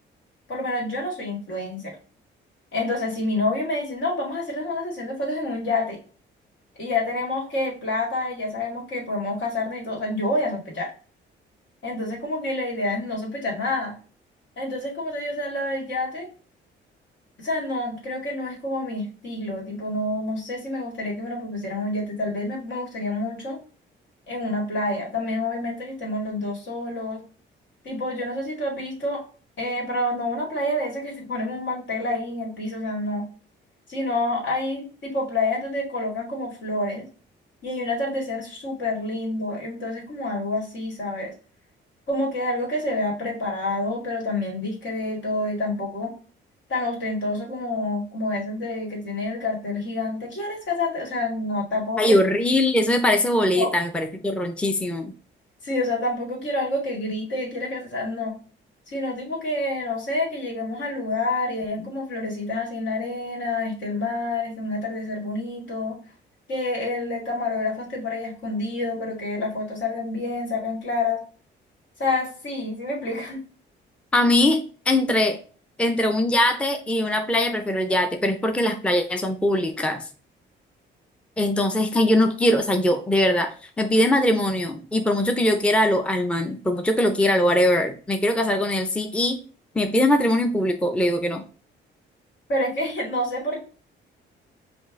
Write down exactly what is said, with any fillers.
Por lo menos yo no soy influencer. Entonces, si mi novio me dice, no, vamos a hacer una sesión de fotos en un yate, y ya tenemos que plata, y ya sabemos que podemos casarnos y todo, o sea, yo voy a sospechar. Entonces, como que la idea es no sospechar nada. Entonces, como te digo, o sea, lo del yate, o sea, no, creo que no es como mi estilo, tipo, no, no sé si me gustaría que me lo propusieran un yate, tal vez me, me gustaría mucho en una playa. También, obviamente, que estemos los dos solos. Tipo, yo no sé si tú has visto, eh, pero no una playa de esas que se ponen un mantel ahí en el piso, o sea, no. Sino hay tipo playas donde colocan como flores y hay un atardecer súper lindo. Entonces, como algo así, ¿sabes? Como que algo que se vea preparado, pero también discreto y tampoco tan ostentoso como, como esos de que tiene el cartel gigante. ¿Quieres casarte? O sea, no, Ay, tampoco. horrible, eso me parece boleta, me parece torronchísimo. Sí, o sea, tampoco quiero algo que grite, que quiera que, o sea, no. Sino tipo que, no sé, que lleguemos al lugar y hayan como florecitas así en la arena, esté el mar, esté un atardecer bonito, que el camarógrafo esté por ahí escondido, pero que las fotos salgan bien, salgan claras. O sea, sí, sí me explico. A mí, entre, entre un yate y una playa, prefiero el yate, pero es porque las playas son públicas. Entonces, es que yo no quiero, o sea, yo, de verdad, me pide matrimonio y por mucho que yo quiera lo, al man, por mucho que lo quiera, lo whatever, me quiero casar con él, sí, y me pide matrimonio en público, le digo que no. Pero es que no sé por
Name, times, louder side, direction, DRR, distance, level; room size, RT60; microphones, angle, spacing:
voice 1, 0.5-2.0 2.7-6.0 6.8-10.9 11.8-13.9 14.6-16.3 17.4-23.6 24.3-27.2 27.8-29.2 29.6-33.2 33.9-37.0 37.6-41.3 42.1-46.1 46.7-52.2 53.5-53.7 55.6-58.4 58.9-66.0 66.5-71.2 72.0-73.4 92.5-93.6, left 2 dB, 70° left, -1 dB, 2.0 m, -28 dB
voice 2, 52.0-55.1 74.1-75.4 75.8-80.0 81.4-89.4 89.7-91.4, left 1 dB, 5° left, 5 dB, 0.5 m, -21 dB
5.3 x 2.6 x 3.6 m, 0.40 s
cardioid pair, 90°, 20 cm